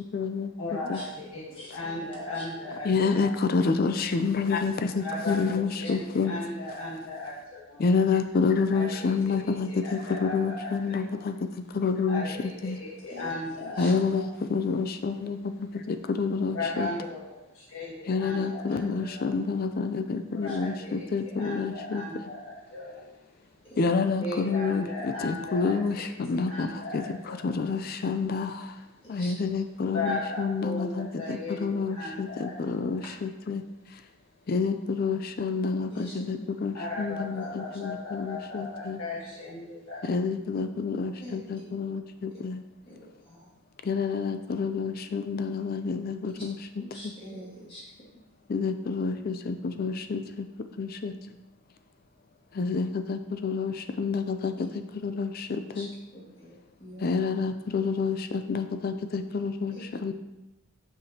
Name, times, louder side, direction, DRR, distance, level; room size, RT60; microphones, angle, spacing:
voice 1, 0.0-1.0 2.8-6.4 7.8-12.4 12.6-12.8 13.8-16.9 18.1-22.0 23.8-28.8 29.1-33.6 33.9-34.0 34.5-39.0 40.0-42.6 43.8-47.1 48.5-50.5 50.8-51.1 52.5-54.7 54.9-55.9 57.0-60.1, left 4 dB, 45° left, 8 dB, 0.4 m, -29 dB
voice 2, 0.6-3.4 5.0-7.8 8.7-11.2 12.1-14.3 16.5-17.2 17.5-19.4 20.3-23.1 24.2-26.0 26.4-27.5 29.9-33.0 36.7-40.0, left 2 dB, 80° left, -4 dB, 1.4 m, -37 dB
voice 3, 1.5-2.1 2.3-2.5 5.7-5.9 13.1-13.9 18.4-18.8 19.3-19.4 20.1-20.2 20.5-20.6 23.6-23.9 29.0-29.3 35.9-36.1 37.3-37.6 41.2-41.7 42.9-43.5 46.3-46.5 46.8-47.8 55.1-55.3 55.6-55.9 56.1-57.2 59.7-59.9, equal, 25° left, -4 dB, 1.8 m, -45 dB
8.0 x 5.9 x 2.8 m, 0.95 s
head